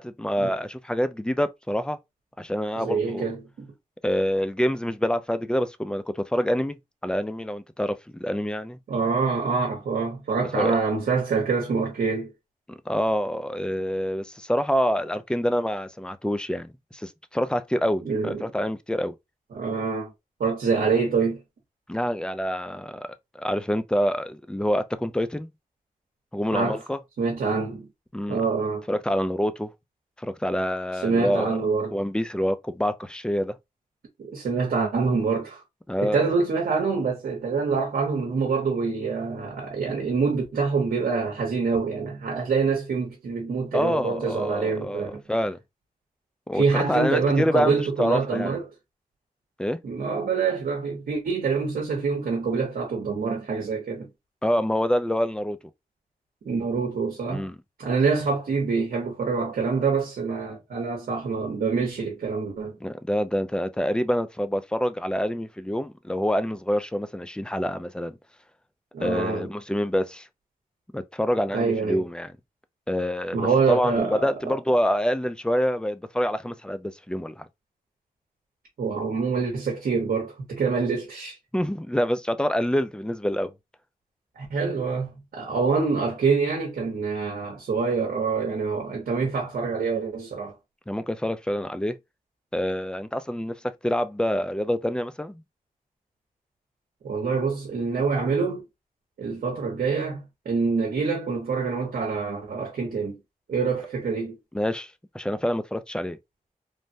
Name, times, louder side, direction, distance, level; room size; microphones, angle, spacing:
voice 1, 0.0-2.0 2.4-3.3 4.0-8.8 10.5-10.8 12.9-19.1 21.9-25.5 26.3-27.0 28.1-28.4 28.9-29.7 30.2-31.6 31.9-33.6 35.9-36.2 43.7-45.6 46.5-48.6 49.6-49.8 54.4-55.6 57.3-57.6 62.8-68.2 69.0-70.3 70.9-72.3 72.9-77.4 81.5-83.5 90.9-91.9 92.5-93.6 93.8-95.4 104.5-106.2, equal, 5° left, 0.4 m, -26 dB
voice 2, 2.8-3.7 8.9-12.3 18.0-18.5 19.5-20.1 20.4-21.4 26.5-26.8 27.2-27.9 28.3-28.8 31.0-31.9 34.2-35.6 36.0-45.2 46.5-48.6 49.8-54.1 56.4-57.5 57.8-62.8 68.9-69.5 71.5-72.0 73.3-74.5 78.8-81.4 84.3-90.5 97.0-98.6 99.2-103.2 103.5-104.4, right 5 dB, 90° right, 0.9 m, -26 dB
3.2 x 2.1 x 2.6 m
cardioid pair, 55°, 15 cm